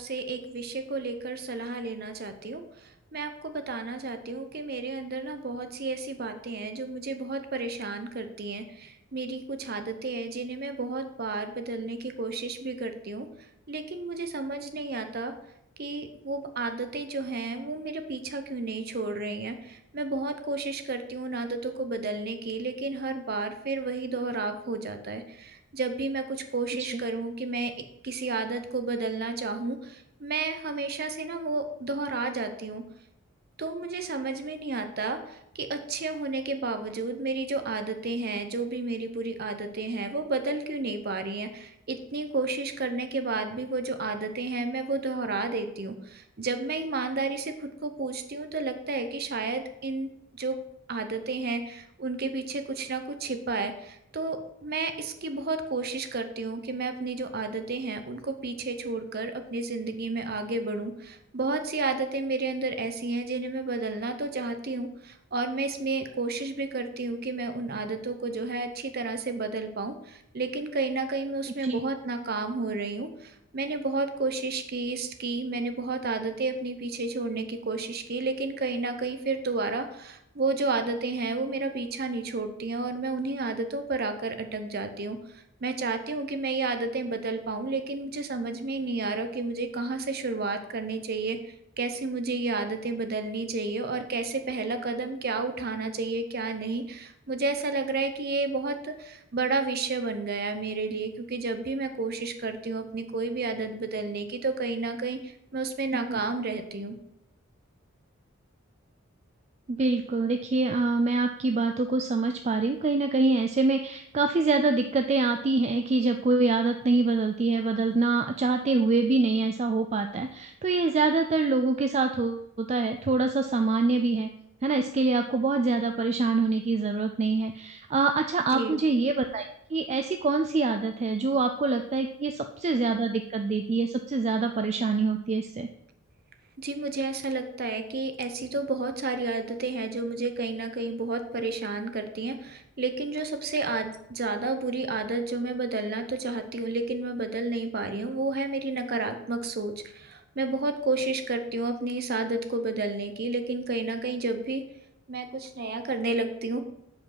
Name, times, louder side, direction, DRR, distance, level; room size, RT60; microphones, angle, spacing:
voice 1, 0.0-2.6 3.1-13.3 13.7-15.3 15.8-27.7 28.0-32.8 33.6-50.1 50.3-50.6 50.9-85.2 85.6-91.4 91.8-107.0 128.5-128.8 136.6-154.6 155.1-156.6, right 3 dB, 50° right, 8 dB, 0.8 m, -31 dB
voice 2, 109.7-124.3 124.6-135.7, right 3 dB, 30° right, 7 dB, 0.3 m, -25 dB
6.9 x 5.2 x 5.8 m, 0.79 s
head